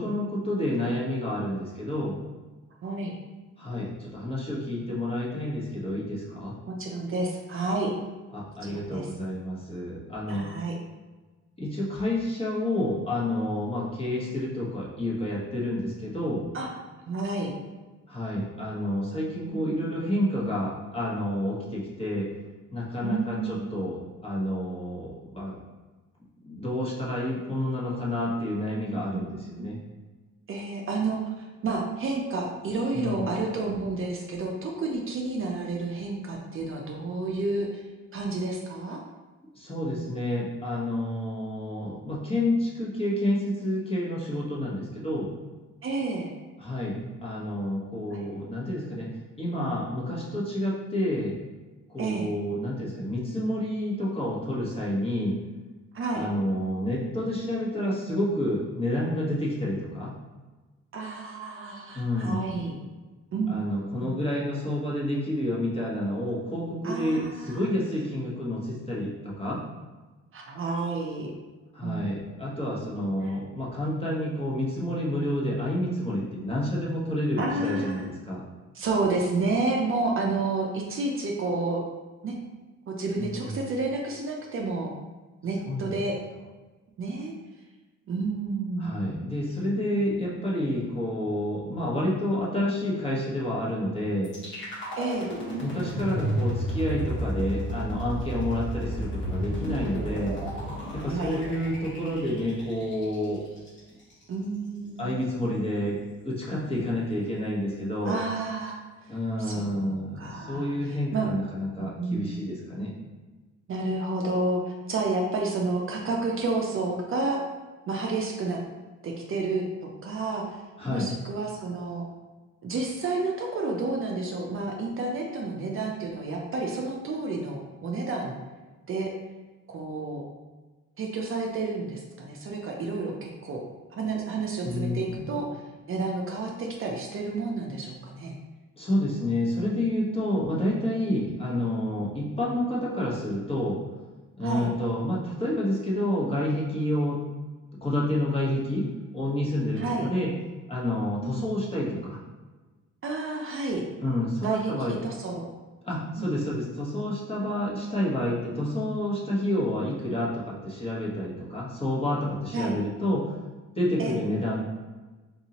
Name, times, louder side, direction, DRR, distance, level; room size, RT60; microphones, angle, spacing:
voice 1, 0.0-2.2 3.6-6.5 8.3-10.5 11.6-16.5 18.1-22.3 22.7-25.6 26.4-29.8 32.9-33.3 39.5-45.3 46.6-49.1 49.4-51.3 51.9-55.4 56.1-60.1 61.9-62.4 63.5-69.6 71.7-78.4 83.2-83.6 85.7-85.9 88.8-94.3 95.6-100.3 100.9-103.4 105.0-106.0 106.2-108.2 109.1-112.9 120.8-121.1 134.6-135.3 138.8-143.8 144.4-147.2 147.8-148.9 149.1-150.3 150.7-152.2 154.0-154.9 155.8-163.3 163.7-164.6, left 1 dB, 20° left, -5 dB, 1.1 m, -29 dB
voice 2, 2.8-3.1 6.7-7.9 8.6-9.1 10.3-10.7 16.5-16.7 17.1-17.5 19.5-19.8 23.0-23.7 29.1-29.2 29.6-29.7 30.5-31.3 31.6-37.8 38.1-39.0 45.8-46.3 48.1-48.3 52.0-52.3 55.9-56.3 60.9-62.8 63.3-63.5 64.0-64.1 66.8-67.7 70.3-71.3 71.8-72.0 73.2-73.3 77.4-78.0 78.7-81.8 82.2-82.4 82.9-84.9 85.4-86.1 87.0-87.3 88.1-89.2 95.0-95.3 101.0-101.4 104.3-105.2 108.0-108.7 109.4-111.3 111.8-112.4 113.7-117.4 117.9-118.6 119.0-120.4 120.9-122.0 122.6-128.4 128.9-129.1 129.7-130.2 131.0-133.6 133.9-135.6 135.9-138.3 141.5-141.6 144.4-144.7 149.8-150.1 151.2-151.5 153.0-153.8 154.4-155.5 156.2-156.3 162.5-162.8 164.0-164.2, right 3 dB, 45° right, -1 dB, 0.5 m, -30 dB
sound 1, 94.2-104.2, right 1 dB, 40° left, 1.3 m, -32 dB
3.8 x 2.7 x 2.9 m, 1.2 s
cardioid pair, 90°, 30 cm